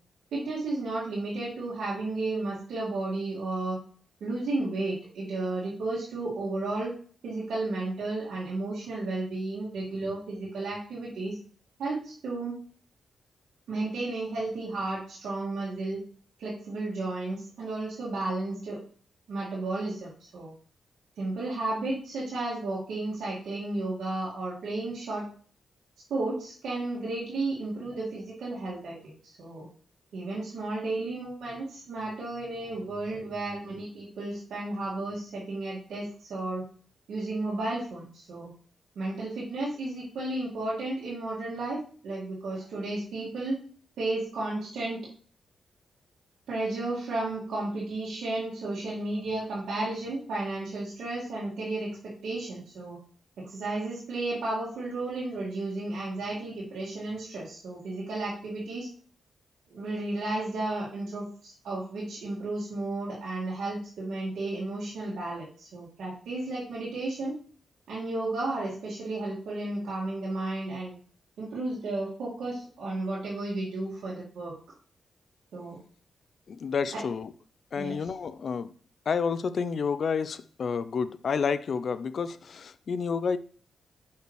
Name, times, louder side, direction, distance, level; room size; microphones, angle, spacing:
voice 1, 0.3-3.8 4.2-6.9 7.2-11.3 11.8-12.6 13.7-16.0 16.4-18.8 19.3-20.5 21.2-25.3 26.1-29.7 30.1-36.6 37.1-38.5 39.0-43.6 44.0-45.0 46.5-53.0 53.4-58.9 59.7-67.4 67.9-71.0 71.4-74.5 75.5-75.8 76.9-77.0 77.8-78.1, right 2 dB, 80° right, 1.9 m, -33 dB
voice 2, 76.5-77.3 77.7-78.7 79.1-83.4, left 5 dB, 65° left, 0.4 m, -30 dB
6.0 x 5.6 x 3.1 m
cardioid pair, 60°, 0 cm